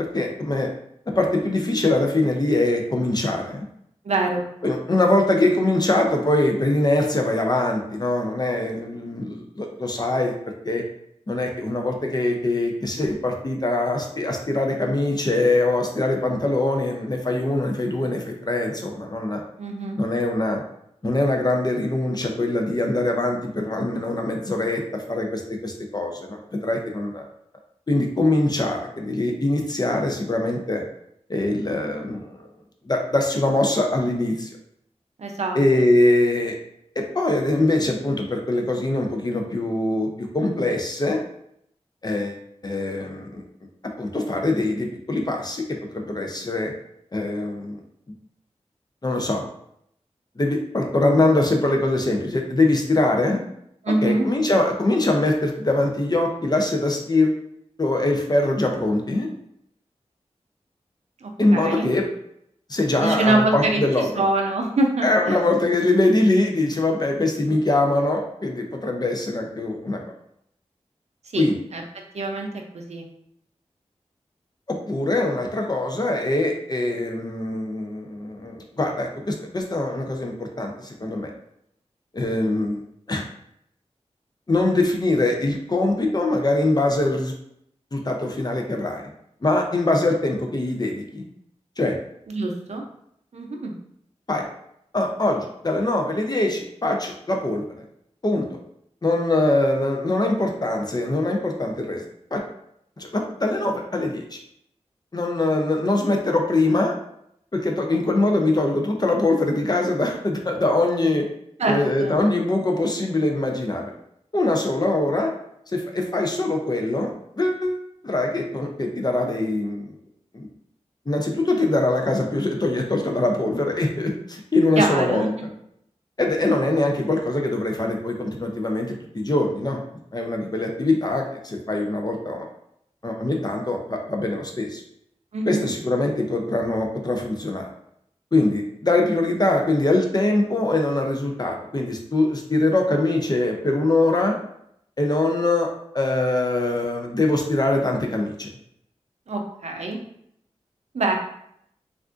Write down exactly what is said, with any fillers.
perché come la parte più difficile alla fine lì è cominciare. Vero. Poi, una volta che hai cominciato, poi per inerzia vai avanti, no? Non è, lo, lo sai, perché non è che una volta che, che, che sei partita a, sti, a stirare camicie o a stirare pantaloni, ne fai uno, ne fai due, ne fai tre, insomma, non, mm-hmm. non è una... Non è una grande rinuncia quella di andare avanti per almeno una mezz'oretta a fare queste, queste cose, no? Vedrai che non... Quindi cominciare, quindi iniziare sicuramente è il, da, darsi una mossa all'inizio. Esatto. E, e poi invece appunto per quelle cosine un pochino più, più complesse, eh, eh, appunto fare dei, dei piccoli passi che potrebbero essere, eh, non lo so, devi, tornando sempre alle cose semplici, devi stirare? Ok, mm-hmm. comincia, comincia a metterti davanti agli occhi l'asse da stiro e il ferro già pronti, okay. in modo che sei già una volta che ci sono. eh, una volta che li vedi lì dici vabbè, questi mi chiamano, quindi potrebbe essere anche una cosa. Sì, quindi, effettivamente è così. Oppure un'altra cosa è, è guarda, ecco, questa, questa è una cosa importante secondo me. Ehm, non definire il compito magari in base al risultato finale che avrai, ma in base al tempo che gli dedichi. Cioè, giusto. Mm-hmm. Fai, ah, oggi dalle nove alle dieci faccio la polvere, punto. Non, eh, non ha importanza, non ha importante il resto. Faccio dalle nove alle dieci. Non, non smetterò prima, perché in quel modo mi tolgo tutta la polvere di casa da, da, da, ogni, eh, da ogni buco possibile e immaginabile. Una sola ora, se, e fai solo quello, vedrai che, che ti darà dei... Innanzitutto ti darà la casa più tolta dalla polvere in una sola volta. Ed, e non è neanche qualcosa che dovrai fare poi continuativamente tutti i giorni, no? È una di quelle attività che se fai una volta ogni tanto va, va bene lo stesso. Queste sicuramente potranno, potrà funzionare. Quindi dare priorità quindi al tempo e non al risultato. Quindi stu, stirerò camicie per un'ora e non eh, devo stirare tante camicie. Ok. Beh,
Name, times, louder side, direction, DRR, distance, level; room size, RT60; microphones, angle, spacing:
voice 1, 0.1-0.7 1.1-3.6 4.6-10.4 10.6-10.8 11.3-19.4 20.0-20.6 21.0-24.8 25.1-27.3 27.9-30.8 31.3-32.5 32.9-34.5 35.5-36.6 37.0-41.2 42.0-43.4 44.0-45.6 45.9-46.7 47.1-47.8 49.0-49.4 50.4-53.4 54.0-57.3 57.8-59.3 61.4-62.0 62.7-64.1 65.0-70.0 71.4-71.6 74.7-81.3 82.1-82.8 83.1-83.2 84.5-87.4 87.9-89.1 89.4-91.2 91.8-91.9 94.3-94.5 94.9-97.6 98.2-98.5 99.0-102.0 102.3-102.4 103.0-104.4 105.1-106.9 107.5-111.3 111.7-113.9 114.3-115.3 115.7-117.1 117.4-119.9 120.3-120.5 121.1-125.3 126.2-129.8 130.1-132.5 133.0-134.8 135.5-137.7 138.3-144.3 145.0-148.5, left 2 dB, 35° left, 2 dB, 0.5 m, -23 dB
voice 2, 4.0-4.4 19.6-20.0 35.2-35.9 53.8-54.3 61.2-61.9 63.0-65.4 71.3-71.5 71.7-71.8 72.1-73.1 92.3-92.8 93.3-93.7 111.6-112.1 124.8-125.3 135.3-135.7 149.3-150.0 150.9-151.1, right 2 dB, 70° right, 2 dB, 0.5 m, -24 dB
3.4 x 2.4 x 2.4 m, 0.73 s
cardioid pair, 50°, 12 cm